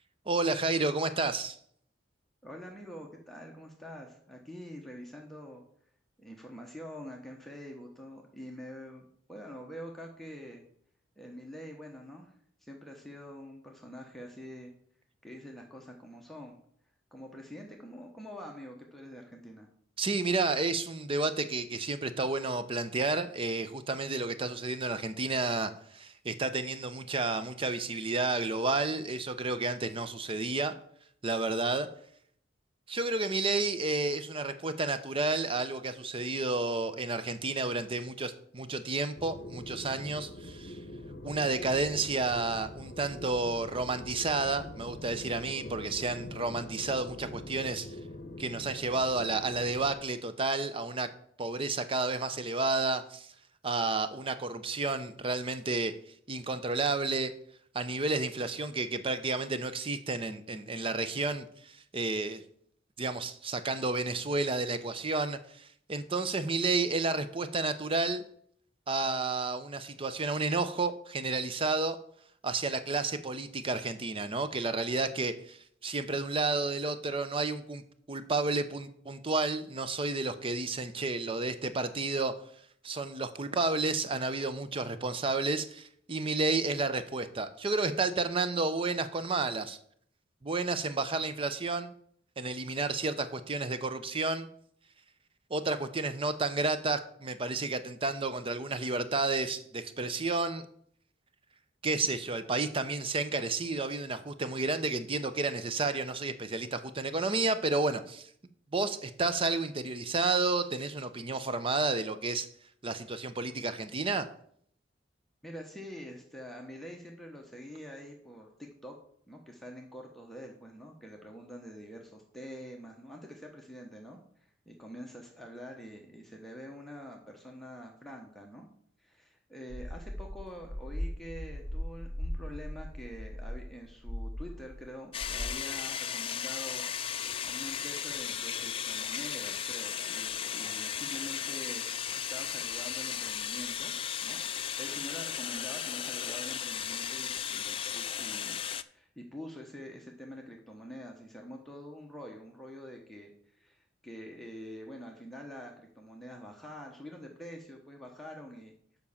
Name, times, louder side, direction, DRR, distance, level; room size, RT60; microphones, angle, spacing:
voice 1, 0.3-1.6 20.0-30.7 31.2-31.9 32.9-40.8 41.2-48.0 48.4-51.1 51.4-53.3 53.6-55.9 56.3-57.3 57.7-62.4 63.0-68.2 68.9-72.0 72.4-77.8 78.1-82.3 82.8-89.8 90.4-91.9 92.4-94.5 95.5-100.7 101.8-108.3 108.7-112.5 112.8-114.3, right 3 dB, 30° right, 11 dB, 0.6 m, -31 dB
voice 2, 2.4-5.6 6.2-10.6 11.2-14.7 15.2-16.6 17.1-19.7 115.4-119.0 119.3-128.6 129.0-141.8 142.1-143.9 144.2-144.4 144.8-158.8, equal, ahead, 0 dB, 1.0 m, -46 dB
sound 1, 39.2-49.9, left 1 dB, 50° left, 0.8 m, -44 dB
sound 2, 129.7-134.9 135.1-135.5, equal, 65° right, 4.1 m, -38 dB
sound 3, 135.1-148.8, left 9 dB, 30° left, 0.3 m, -35 dB
7.2 x 5.4 x 7.1 m, 0.64 s
head